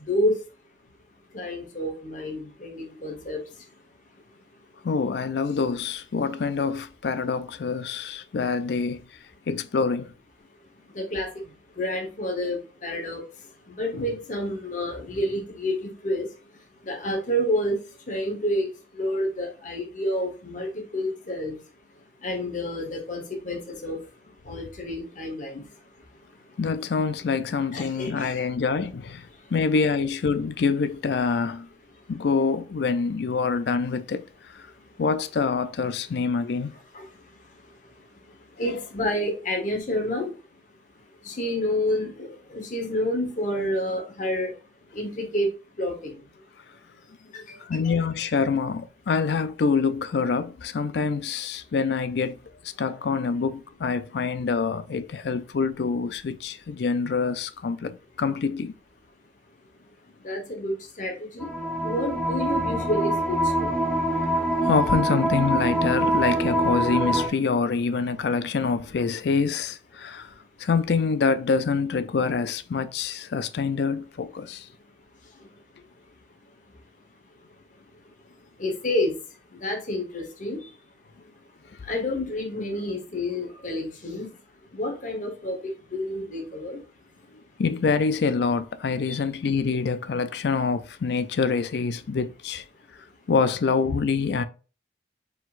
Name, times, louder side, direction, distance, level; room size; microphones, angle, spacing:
voice 1, 0.1-0.4 1.3-3.4 10.9-11.3 11.8-13.2 13.7-16.3 16.8-17.7 18.1-20.7 20.9-21.6 22.2-24.0 24.5-25.6 27.7-28.4 36.9-37.0 38.6-40.3 41.2-44.5 44.9-45.5 45.8-46.1 47.3-47.6 60.2-61.5 61.8-63.7 78.6-79.1 79.6-80.6 81.9-84.3 84.7-85.6 85.9-86.8 89.1-89.2, left 1 dB, 45° left, 1.0 m, -29 dB
voice 2, 4.8-9.1 9.5-10.1 13.9-14.0 26.6-31.7 32.1-34.7 35.0-36.7 47.6-52.4 52.6-58.7 64.6-70.3 70.6-74.7 87.6-92.6 93.3-94.4, left 5 dB, 65° left, 0.4 m, -26 dB
sound 1, 61.4-67.3, right 1 dB, 5° left, 0.6 m, -24 dB
4.6 x 3.8 x 2.4 m
head